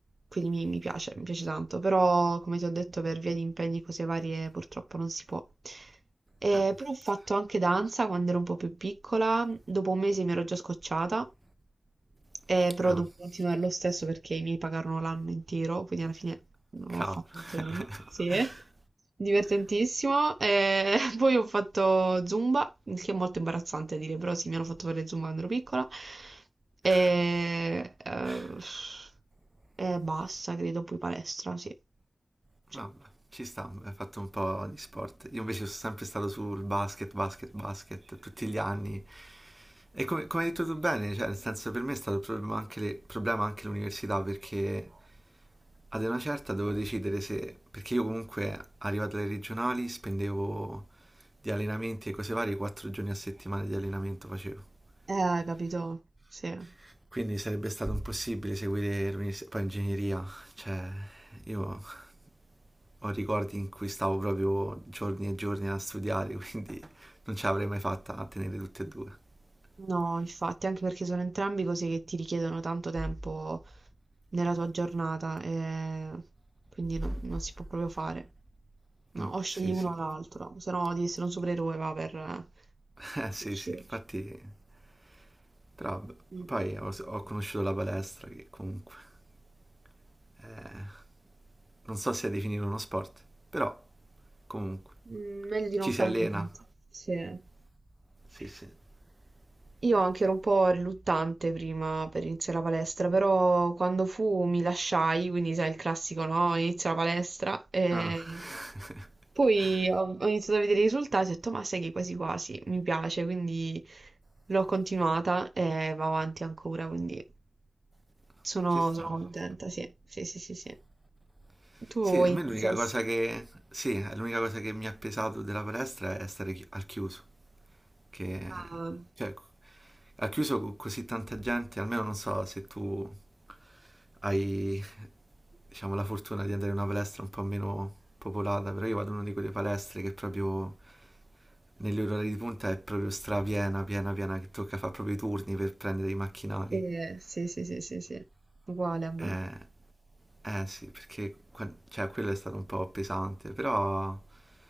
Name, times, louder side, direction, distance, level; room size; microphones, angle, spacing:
voice 1, 0.3-5.9 6.4-11.3 12.5-16.4 16.7-18.6 19.2-26.4 26.8-29.1 29.8-31.7 32.7-32.8 55.1-56.0 56.3-56.7 69.8-73.6 74.3-76.2 76.8-78.3 79.1-82.5 83.5-83.9 86.3-86.5 95.1-96.5 96.9-97.4 98.4-98.5 99.8-108.5 109.4-114.1 114.5-117.2 118.4-120.8 121.9-122.9 128.5-129.1 146.7-148.2 148.7-149.4, right 3 dB, 65° right, 1.0 m, -30 dB
voice 2, 16.9-18.6 26.9-27.0 28.2-28.5 32.7-33.0 33.3-44.9 45.9-50.8 51.4-54.6 56.6-62.1 63.0-69.2 77.0-77.4 79.2-79.8 83.0-84.5 85.8-86.2 86.5-89.1 90.4-91.0 91.8-93.1 93.5-93.8 94.5-94.8 95.8-96.5 98.3-98.7 107.9-109.1 109.6-109.7 118.7-118.9 122.0-127.2 128.1-128.8 129.2-129.9 130.2-133.2 134.2-135.1 135.7-137.9 138.2-141.1 141.8-146.8 149.2-149.7 150.4-154.2, right 1 dB, 25° right, 1.1 m, -34 dB
9.5 x 5.1 x 3.6 m
wide cardioid pair, 70°, 0 cm